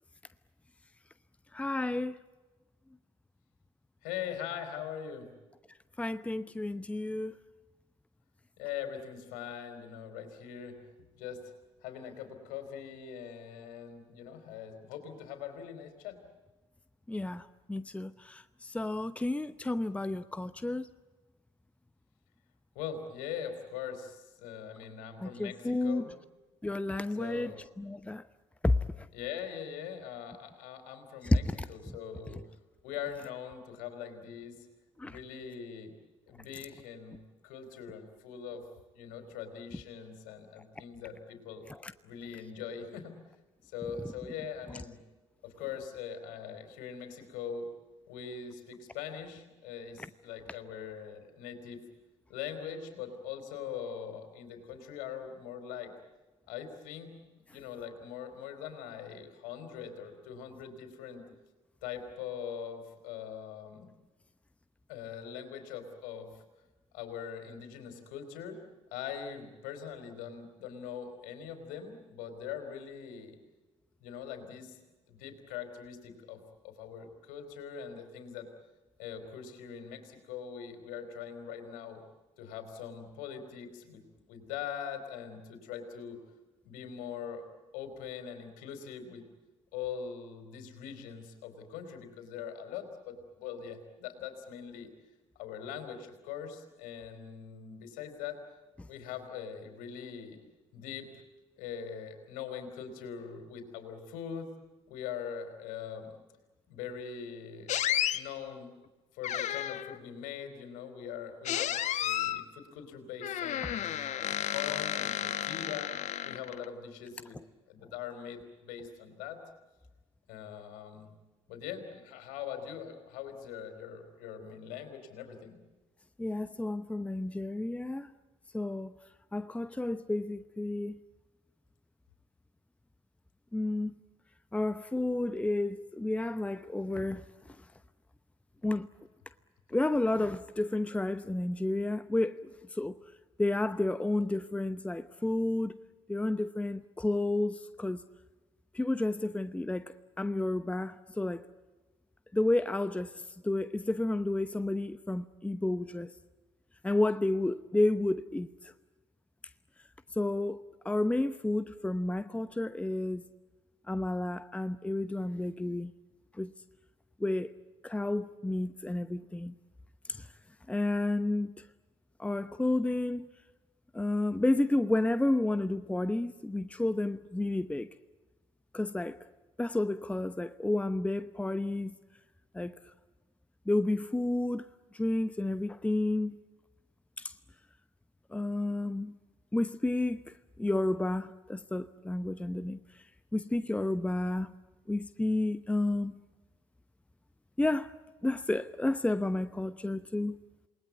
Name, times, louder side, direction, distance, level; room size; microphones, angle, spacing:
voice 1, 1.5-2.2 6.0-7.4 17.1-20.9 25.2-26.1 26.6-27.5 27.8-28.2 28.6-29.1 31.4-31.7 35.0-35.2 41.8-41.9 126.2-128.1 128.5-128.9 129.3-130.9 133.5-134.0 134.5-137.3 138.6-138.9 139.7-143.0 143.4-145.8 146.1-148.0 148.7-151.5 152.3-156.1 156.8-158.5 160.2-163.3 163.9-165.9 166.3-166.5 167.2-167.5 167.8-169.5 170.1-170.3 170.7-171.6 172.2-173.3 173.9-177.9 178.7-179.2 179.6-182.0 182.5-182.8 183.7-184.7 184.9-186.4 187.2-187.3 188.3-189.1 189.5-192.8 193.3-194.5 194.9-196.1 197.6-197.9 198.2-200.4, left 2 dB, 10° left, 0.9 m, -31 dB
voice 2, 4.0-5.3 8.6-10.8 11.2-11.4 11.8-16.2 22.7-26.2 27.2-27.6 29.1-31.4 31.7-32.4 32.8-34.7 35.0-35.9 36.3-38.7 38.9-41.6 42.0-43.1 43.6-45.0 45.4-47.7 48.1-51.8 52.3-55.9 56.5-57.1 57.5-61.2 61.8-63.9 64.9-66.4 66.9-68.6 68.9-73.4 74.0-74.8 75.1-78.5 79.0-82.0 82.4-84.0 84.3-86.2 86.6-87.4 87.7-89.3 89.7-94.9 95.4-98.4 98.9-100.4 100.7-101.1 101.6-104.5 104.9-106.1 106.7-108.7 109.1-115.9 116.2-117.4 117.7-119.4 120.3-121.1 121.5-125.6, left 8 dB, 70° left, 4.2 m, -42 dB
sound 1, 107.7-108.2 109.2-110.0 111.4-112.4 113.2-116.7, left 11 dB, 55° left, 1.3 m, -32 dB
28.0 x 20.5 x 9.4 m
hypercardioid pair, 55°, 15 cm